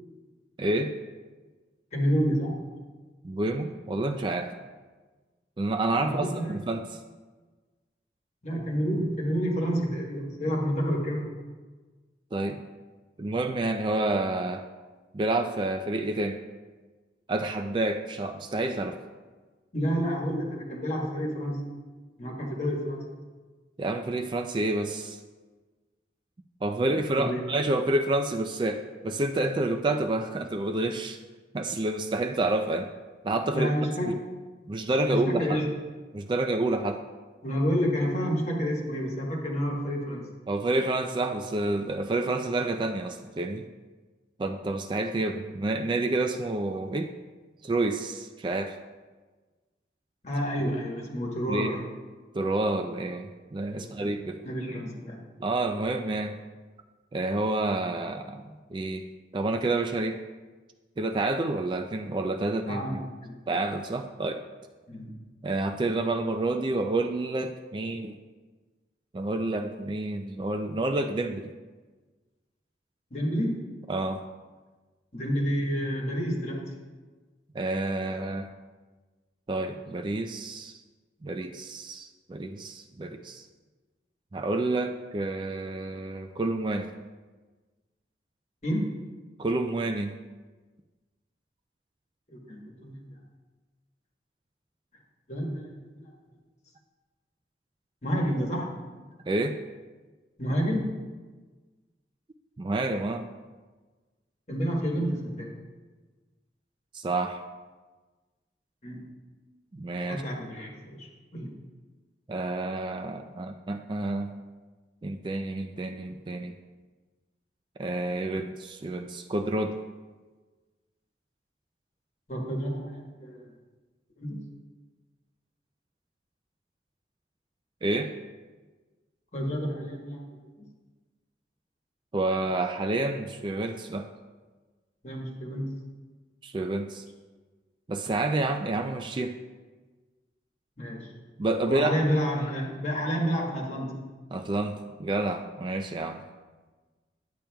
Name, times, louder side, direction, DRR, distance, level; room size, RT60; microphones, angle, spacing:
voice 1, 0.6-0.9 3.2-4.5 5.6-7.0 12.3-12.6 13.2-14.6 15.1-16.4 17.3-19.0 23.8-25.2 26.6-31.2 31.5-32.9 33.2-34.1 34.7-35.6 36.1-37.0 40.5-43.6 44.4-47.1 47.6-48.7 50.6-50.7 51.5-51.7 52.3-54.4 55.4-56.4 57.1-58.4 58.7-59.0 59.3-60.2 61.0-63.0 63.5-64.4 65.4-68.2 69.1-71.5 73.9-74.2 77.5-78.5 79.5-80.8 81.2-83.4 84.3-86.9 89.4-90.1 99.3-99.6 102.6-103.3 106.9-107.4 109.7-110.2 112.3-114.3 115.0-116.5 117.8-119.7 127.8-128.1 132.1-134.1 136.4-137.0 137.9-139.3 141.4-141.9 144.3-146.2, right 2 dB, 25° right, 5 dB, 0.3 m, -29 dB
voice 2, 1.9-2.6 6.0-6.6 8.4-11.3 19.7-21.7 22.2-23.2 27.2-27.4 33.5-34.1 35.1-35.6 37.4-40.2 50.2-51.9 53.7-54.1 54.4-55.3 62.7-63.4 64.9-65.1 73.1-73.6 75.1-76.7 88.6-88.9 92.3-93.1 95.3-95.7 95.9-96.1 98.0-98.7 100.4-100.9 104.5-105.5 108.8-109.1 110.1-111.5 122.3-123.4 124.2-124.4 129.3-130.4 135.0-135.7 140.8-141.1 141.7-143.9, equal, 40° left, -1 dB, 1.3 m, -29 dB
10.5 x 8.6 x 2.3 m, 1.3 s
head